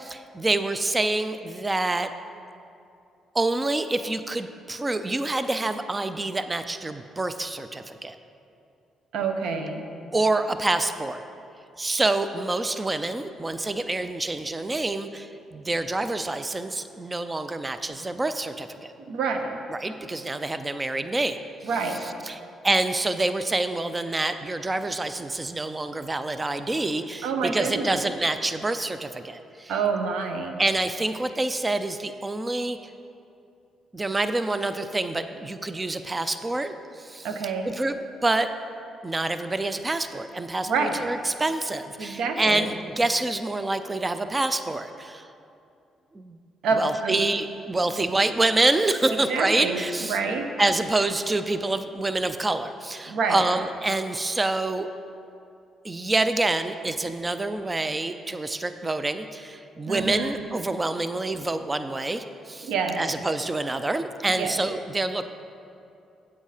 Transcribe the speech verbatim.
they were saying that only if you could prove, you had to have I D that matched your birth certificate. Okay. Or a passport. So most women, once they get married and change their name, their driver's license no longer matches their birth certificate. Right. Right? Because now they have their married name. Right. And so they were saying, well, then that your driver's license is no longer valid I D oh because goodness. It doesn't match your birth certificate. Oh, my. And I think what they said is the only, there might have been one other thing, but you could use a passport. Okay. To prove, but not everybody has a passport, and passports right. are expensive. Exactly. And guess who's more likely to have a passport? Wealthy, wealthy white women, exactly. right? Right. As opposed to people of women of color. Right. Um, and so, yet again, it's another way to restrict voting. Women mm-hmm. overwhelmingly vote one way, yes. as opposed to another, and yes. so they're look.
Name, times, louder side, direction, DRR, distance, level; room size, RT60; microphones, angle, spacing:
voice 1, 0.0-2.1 3.3-8.2 10.1-11.2 11.8-18.9 19.7-21.7 22.0-29.7 30.6-32.8 33.9-37.3 37.7-38.5 39.0-45.3 46.1-46.4 46.8-50.2 50.6-54.9 55.8-62.7 63.0-65.3, right 2 dB, 20° right, 10 dB, 0.5 m, -27 dB
voice 2, 9.1-9.8 19.1-19.6 21.6-22.0 27.2-28.1 29.7-30.6 37.2-37.8 40.6-41.0 42.0-42.7 46.6-47.2 49.1-50.5 53.1-53.4 59.9-60.4 62.6-63.0 64.3-64.6, right 4 dB, 80° right, 5 dB, 0.9 m, -27 dB
8.3 x 8.0 x 5.0 m, 2.6 s
cardioid pair, 90°, 0 cm